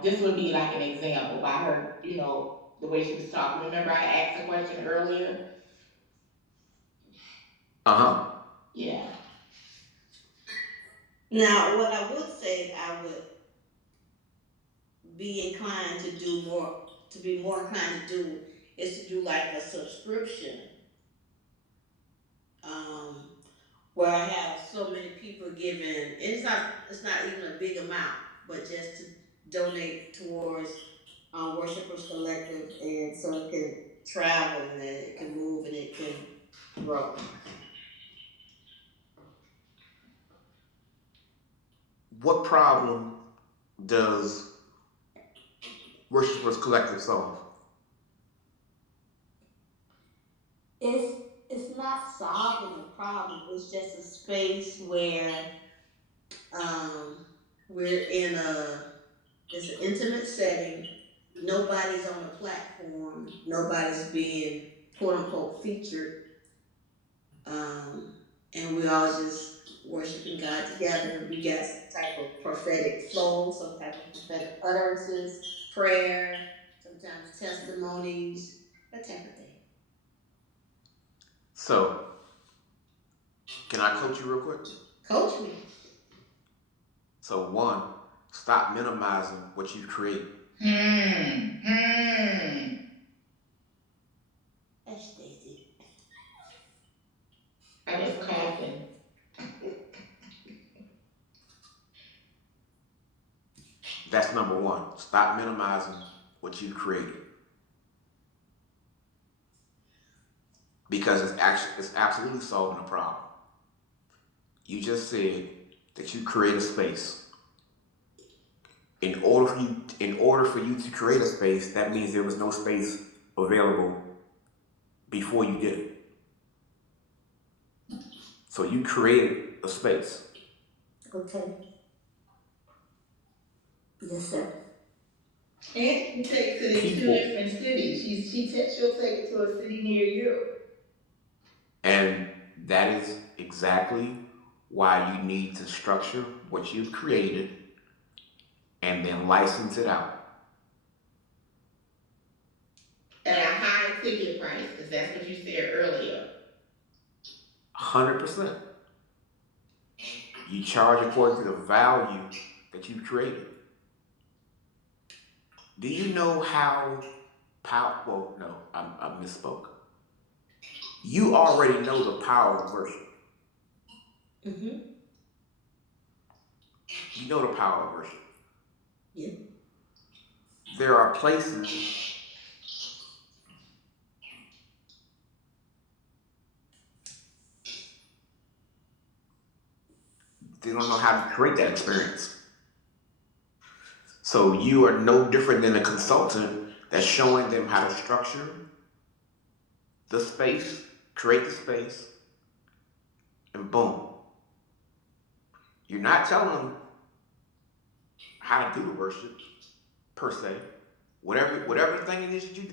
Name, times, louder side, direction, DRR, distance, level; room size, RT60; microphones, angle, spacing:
voice 1, 0.0-2.4 2.8-5.4 7.1-7.4 8.7-9.1 9.5-9.8 10.5-10.6 36.0-36.1 36.5-36.7 37.7-38.1 45.6-45.7 52.3-52.5 55.3-55.4 56.6-56.7 70.4-70.6 72.0-72.1 75.4-75.6 83.5-83.6 90.6-92.8 97.9-98.8 99.4-99.7 101.9-102.0 103.8-103.9 128.1-128.3 135.6-140.5 153.2-156.3 160.0-160.2 160.6-160.7 165.9-166.1 170.6-170.9 176.9-177.2 181.6-182.9 184.2-184.3 187.6-187.8 190.8-191.0 191.9-192.0 196.9-197.0, equal, 75° right, -6 dB, 1.2 m, -29 dB
voice 2, 11.3-13.2 15.0-16.7 17.1-18.4 18.8-20.7 22.6-23.3 24.0-28.1 28.4-29.1 29.4-30.8 31.3-33.7 34.1-36.2 36.8-37.1 50.8-51.1 51.5-55.4 56.5-57.2 57.7-58.8 59.5-60.8 61.4-64.6 65.0-66.1 67.4-68.0 68.5-69.5 69.8-74.0 74.3-75.3 75.7-76.4 76.8-78.5 78.9-79.5 85.0-85.5 94.9-95.5 96.1-96.5 98.1-98.5 131.1-131.5 134.0-134.5 174.4-174.8 179.1-179.3, right 2 dB, 30° right, -4 dB, 0.6 m, -31 dB
voice 3, 42.1-43.1 43.8-44.4 46.1-47.3 81.6-81.9 83.7-84.6 87.2-87.8 88.3-90.2 104.1-104.8 105.1-106.0 106.4-107.1 110.9-113.1 114.7-115.4 116.0-117.1 119.0-119.7 120.0-123.0 123.4-123.9 125.1-125.8 128.5-129.3 129.6-130.2 136.8-137.2 141.8-142.2 142.6-144.2 144.7-147.4 148.8-150.0 157.7-158.5 160.5-162.3 162.8-163.3 165.8-167.0 167.6-169.5 171.0-173.0 177.2-178.2 180.7-181.7 190.4-192.3 193.6-193.9 194.2-196.5 196.9-198.6 200.1-200.8 201.2-202.0 203.5-203.9 205.9-206.7 208.4-209.3 210.2-210.6 211.2-212.7, left 4 dB, 75° left, 4 dB, 0.4 m, -25 dB
2.8 x 2.5 x 2.4 m, 0.82 s
head